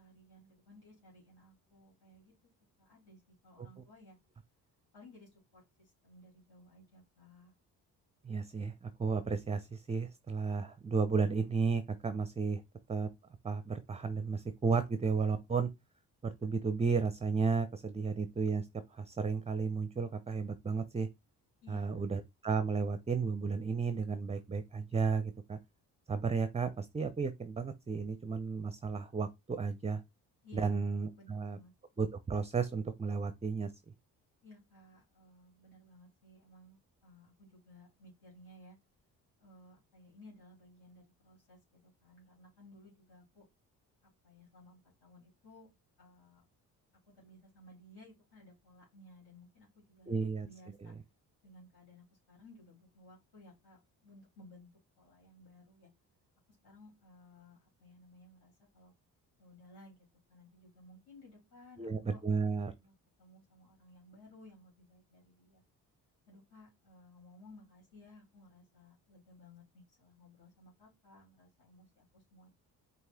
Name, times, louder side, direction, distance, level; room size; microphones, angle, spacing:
voice 1, 0.0-2.3 2.8-4.2 4.9-7.5 21.6-22.1 30.4-31.7 34.4-38.8 39.4-43.5 44.2-45.7 46.0-46.4 47.1-50.9 51.4-54.7 55.0-55.9 56.6-58.9 59.4-62.2 62.8-62.9 63.2-65.6 66.3-72.5, left 1 dB, 60° left, 2.6 m, -58 dB
voice 2, 8.2-12.6 12.9-13.1 13.4-15.7 16.2-21.1 21.7-25.6 26.1-30.0 30.5-31.6 32.0-33.7 50.1-50.5 50.8-51.0 61.8-62.7, right 5 dB, 15° right, 0.5 m, -33 dB
4.8 x 2.6 x 3.5 m
hypercardioid pair, 50°, 43 cm